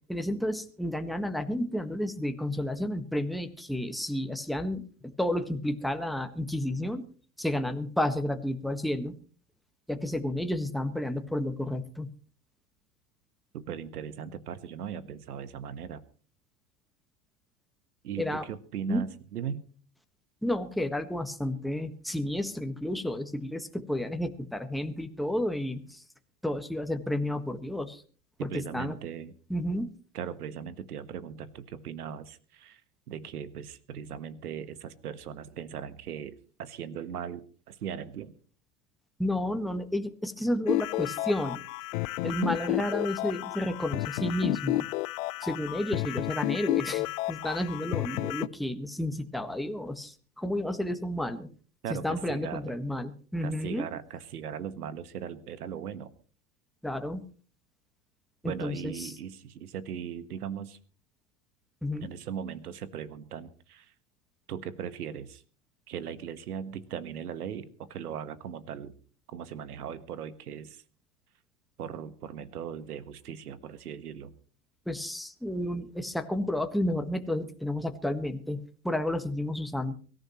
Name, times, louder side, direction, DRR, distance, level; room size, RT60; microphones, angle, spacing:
voice 1, 0.1-4.8 5.2-7.0 7.4-9.1 9.9-12.1 18.2-18.4 18.9-19.0 20.4-26.0 26.4-28.0 28.4-28.9 29.5-29.9 39.2-41.6 42.2-44.8 45.4-51.5 51.9-53.9 56.8-57.3 58.4-59.1 61.8-62.1 74.9-79.9, left 1 dB, ahead, 7 dB, 1.5 m, -31 dB
voice 2, 13.5-16.0 18.0-19.7 28.4-29.3 30.1-32.8 33.1-38.3 51.8-52.7 53.4-56.1 58.4-60.8 62.0-63.9 64.5-65.4 65.9-69.0 69.3-70.8 71.8-74.3, right 8 dB, 80° right, 14 dB, 1.5 m, -38 dB
sound 1, 40.7-48.5, left 18 dB, 60° left, 0.7 m, -31 dB
23.5 x 14.5 x 3.1 m, 0.41 s
hypercardioid pair, 85°, 45 cm